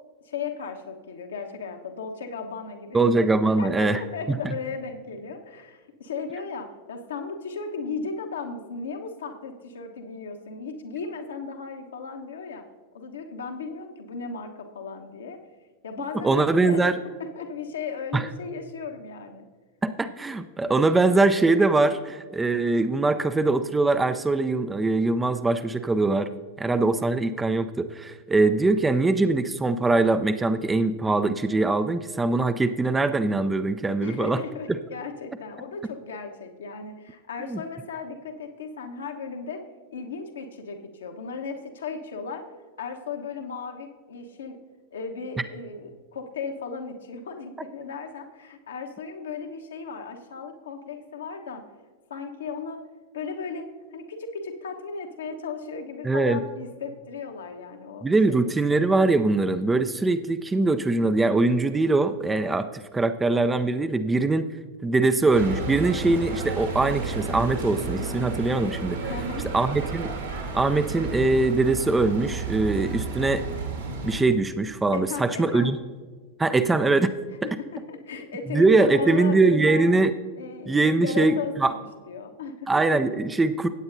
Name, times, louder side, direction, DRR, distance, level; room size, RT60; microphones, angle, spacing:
voice 1, 0.2-3.1 3.6-12.6 12.9-15.4 15.8-16.8 17.3-19.4 34.0-39.6 39.9-42.4 42.8-44.6 44.9-51.6 52.1-52.8 53.1-53.6 53.9-58.0 58.3-58.4 69.1-69.4 74.9-75.7 77.7-79.9 80.4-82.7, left 5 dB, 65° left, 4 dB, 1.1 m, -36 dB
voice 2, 2.9-4.0 4.3-4.4 16.0-16.9 18.1-18.3 19.8-26.3 26.6-34.4 37.5-37.6 56.0-56.4 58.0-64.5 64.8-69.0 69.5-70.1 70.5-73.4 74.0-75.8 76.4-77.1 77.4-77.5 78.5-80.1 80.7-81.7 82.7-83.7, right 3 dB, 10° right, 10 dB, 0.4 m, -22 dB
sound 1, 65.3-74.2, right 3 dB, 70° right, 2.2 m, -32 dB
16.0 x 8.7 x 2.7 m, 1.5 s
figure-of-eight pair, 90°, 0 cm